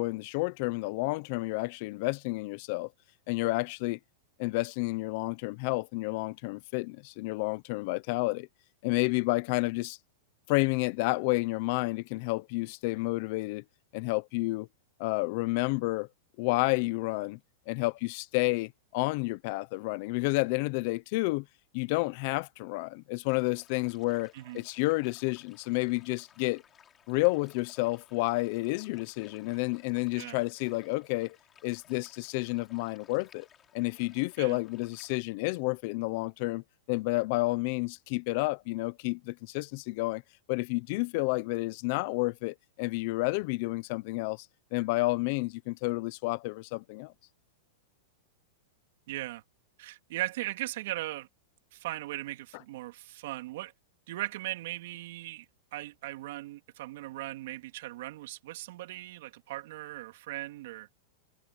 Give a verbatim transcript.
in the short term, in the long term, you're actually investing in yourself, and you're actually investing in your long-term health and your long-term fitness and your long-term vitality. And maybe by kind of just framing it that way in your mind, it can help you stay motivated and help you uh, remember why you run and help you stay on your path of running. Because at the end of the day too, you don't have to run. It's one of those things where it's your decision. So maybe just get real with yourself why it is your decision, and then and then just Yeah. try to see like, okay, is this decision of mine worth it? And if you do feel Yeah. like the decision is worth it in the long term, then by, by all means keep it up, you know, keep the consistency going. But if you do feel like that it's not worth it and you'd rather be doing something else, then by all means you can totally swap it for something else. Yeah. Yeah, I think I guess I gotta find a way to make it f- more fun. What do you recommend? Maybe I I run if I'm gonna run. Maybe try to run with with somebody like a partner or a friend or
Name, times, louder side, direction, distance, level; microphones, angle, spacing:
voice 1, 0.0-2.9 3.3-4.0 4.4-8.5 8.8-10.0 10.5-13.6 13.9-14.7 15.0-16.1 16.4-17.4 17.7-21.4 21.7-26.6 27.1-31.4 31.6-33.5 33.7-36.6 36.9-40.2 40.5-44.5 44.7-47.1, left 24 dB, 50° left, 1.0 m, -30 dB
sound 1, 23.3-35.2, left 8 dB, 25° left, 4.9 m, -60 dB
voice 2, 24.3-24.6 30.2-30.4 34.4-34.6 49.1-49.4 49.8-51.3 51.7-53.7 54.1-55.4 55.7-60.9, right 17 dB, 65° right, 3.2 m, -38 dB
hypercardioid pair, 140°, 0 cm